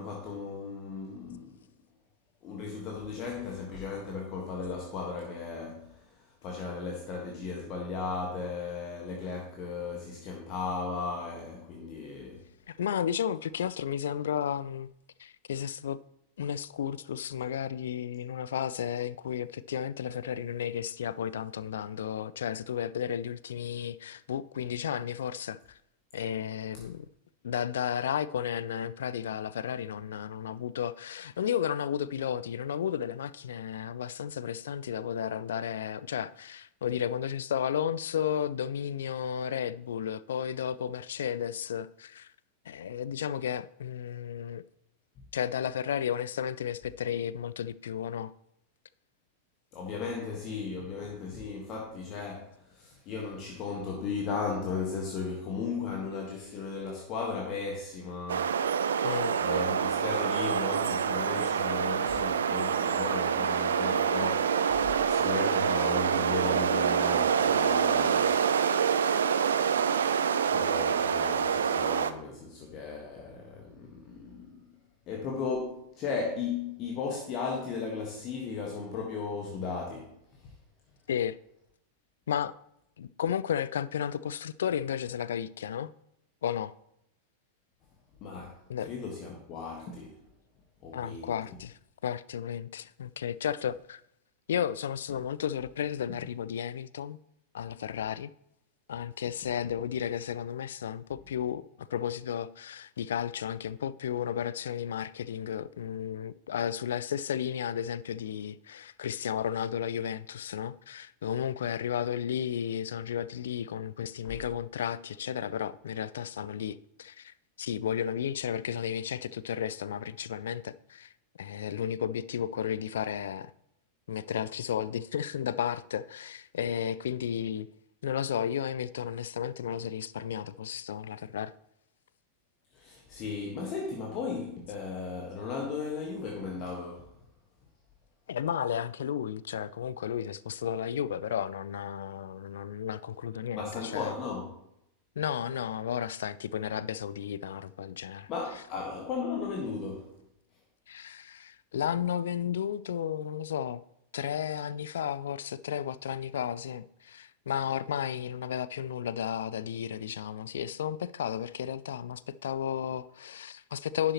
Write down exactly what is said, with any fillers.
hanno fatto un, un risultato decente semplicemente per colpa della squadra che faceva le strategie sbagliate, Leclerc si schiantava e quindi Ma diciamo più che altro mi sembra mh, che sia stato un excursus magari in una fase in cui effettivamente la Ferrari non è che stia poi tanto andando, cioè se tu vai a vedere gli ultimi boh, quindici anni forse, ehm, da, da Raikkonen in pratica la Ferrari non, non ha avuto, non dico che non ha avuto piloti, non ha avuto delle macchine abbastanza prestanti da poter andare, cioè vuol dire quando c'è stato Alonso, dominio Red Bull, poi dopo Mercedes. Eh, diciamo che mm, cioè, dalla Ferrari onestamente mi aspetterei molto di più, o no? ovviamente sì, ovviamente sì, infatti cioè, io non ci conto più di tanto, nel senso che comunque hanno una gestione della squadra pessima, Mm. eh, mi dispiace dirlo anche perché magari c'erano una persona che conosce bene, quindi però sicuramente fanno anche dei lavori alti e eccezionali, nel senso che mm, è proprio, cioè i, i posti alti della classifica sono proprio sudati. Sì. Ma comunque nel campionato costruttori invece se la cavicchia, no? O no? Ma Ne- credo siano quarti o Ah, quarti, quinti. quarti o venti. Ok, certo, io sono stato molto sorpreso dall'arrivo di Hamilton alla Ferrari, anche se devo dire che secondo me è stata un po' più, a proposito di calcio, anche un po' più un'operazione di marketing, mh, eh, sulla stessa linea, ad esempio, di Cristiano Ronaldo alla Juventus, no? Comunque è arrivato lì, sono arrivati lì con questi mega contratti, eccetera, però in realtà stanno lì. Sì, vogliono vincere perché sono dei vincenti e tutto il resto, ma principalmente eh, l'unico obiettivo è quello di fare, mettere altri soldi da parte. E quindi non lo so, io Hamilton onestamente me lo sarei risparmiato fossi stato la Ferrari. Sì, ma senti, ma poi eh, Ronaldo nella Juve com'è andato? È male anche lui, cioè comunque lui si è spostato dalla Juve, però non ha, non- non ha concluso Ma sta niente, ancora, cioè. no? No, no, ora sta tipo in Arabia Saudita, una roba del genere. Ma ah, quando l'hanno venduto? L'hanno venduto, non lo so, tre anni fa, forse tre quattro anni fa, sì. Ma ormai non aveva più nulla da, da dire, diciamo. Sì, è stato un peccato perché in realtà mi aspettavo,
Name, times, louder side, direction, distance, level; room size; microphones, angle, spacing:
voice 1, 0.0-1.6 2.4-6.0 6.4-12.5 49.7-58.5 59.4-68.5 69.8-74.7 75.1-80.1 88.2-88.5 88.9-90.2 90.8-91.3 132.7-137.1 143.5-144.5 148.3-150.2, left 5 dB, 35° left, 1.4 m, -36 dB
voice 2, 12.7-14.9 15.2-16.0 16.4-25.8 26.1-27.1 27.4-42.3 42.7-44.6 45.3-48.3 59.0-59.4 81.1-81.4 82.3-82.5 83.0-85.9 86.4-86.7 88.7-88.9 90.9-94.0 94.5-97.2 97.5-98.3 98.9-121.1 121.4-123.5 124.1-127.7 128.0-131.5 138.3-144.1 145.2-148.3 150.9-153.8 154.1-164.1, left 9 dB, 65° left, 0.3 m, -33 dB
sound 1, 58.3-72.1, right 7 dB, 65° right, 0.4 m, -26 dB
11.0 x 7.3 x 3.0 m
figure-of-eight pair, 90°, 0 cm